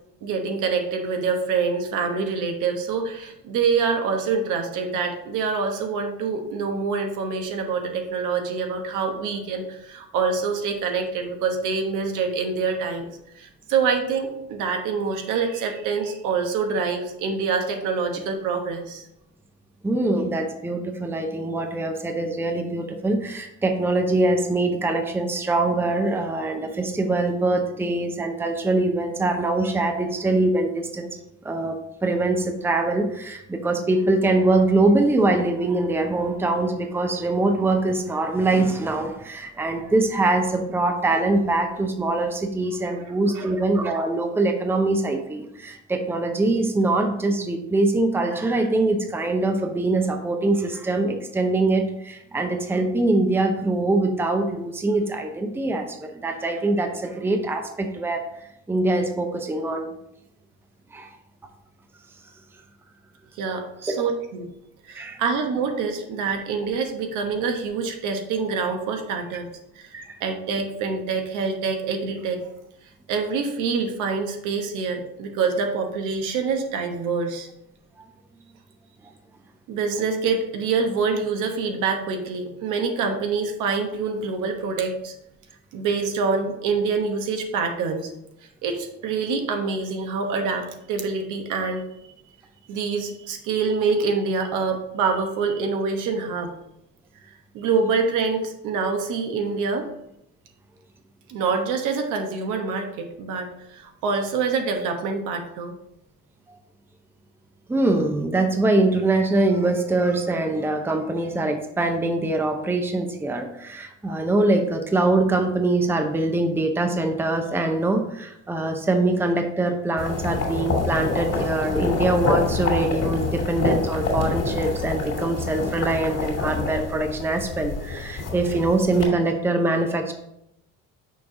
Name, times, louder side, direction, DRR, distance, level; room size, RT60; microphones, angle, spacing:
voice 1, 0.2-13.1 13.3-19.0 42.9-43.4 63.3-64.5 64.9-69.5 69.7-69.9 70.2-72.4 73.1-77.5 79.7-85.1 85.7-88.1 88.6-92.1 92.7-96.5 97.5-99.9 101.3-105.7, right 5 dB, 75° right, 4 dB, 1.1 m, -26 dB
voice 2, 19.8-31.1 31.4-58.2 58.7-59.9 60.9-61.1 63.8-64.0 65.0-65.2 69.9-70.2 106.5-106.6 107.7-130.1, right 2 dB, 5° right, 5 dB, 0.6 m, -23 dB
sound 1, 120.0-129.1, left 3 dB, 55° left, 2.3 m, -27 dB
6.3 x 4.5 x 3.7 m, 0.81 s
cardioid pair, 110°, 31 cm